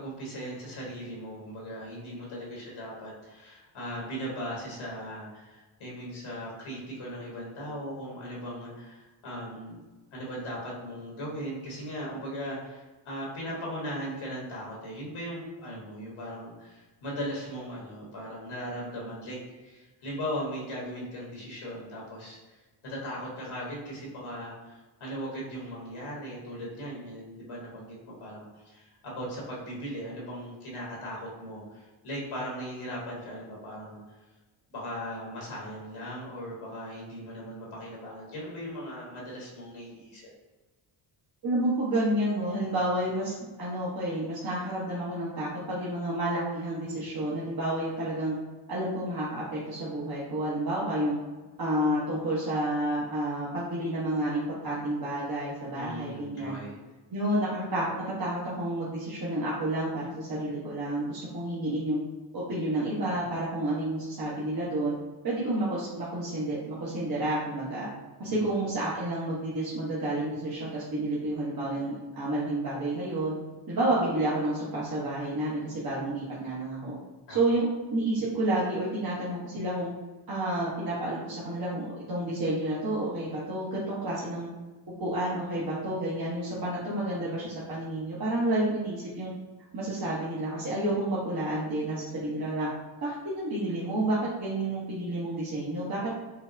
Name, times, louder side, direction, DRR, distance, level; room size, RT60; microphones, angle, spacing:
voice 1, 0.0-9.8 10.1-22.4 22.8-34.0 34.7-40.3 55.7-56.8 68.2-68.5 77.3-77.5, equal, 70° left, -4 dB, 1.3 m, -38 dB
voice 2, 41.4-48.3 48.7-51.2 51.6-56.5 57.1-62.0 62.3-64.9 65.2-67.9 68.2-73.4 73.7-77.0 77.3-79.9 80.3-84.5 85.0-89.3 89.7-92.7 93.0-96.1, right 1 dB, 45° right, -8 dB, 1.0 m, -30 dB
4.5 x 2.0 x 2.6 m, 1.2 s
cardioid pair, 75°, 50 cm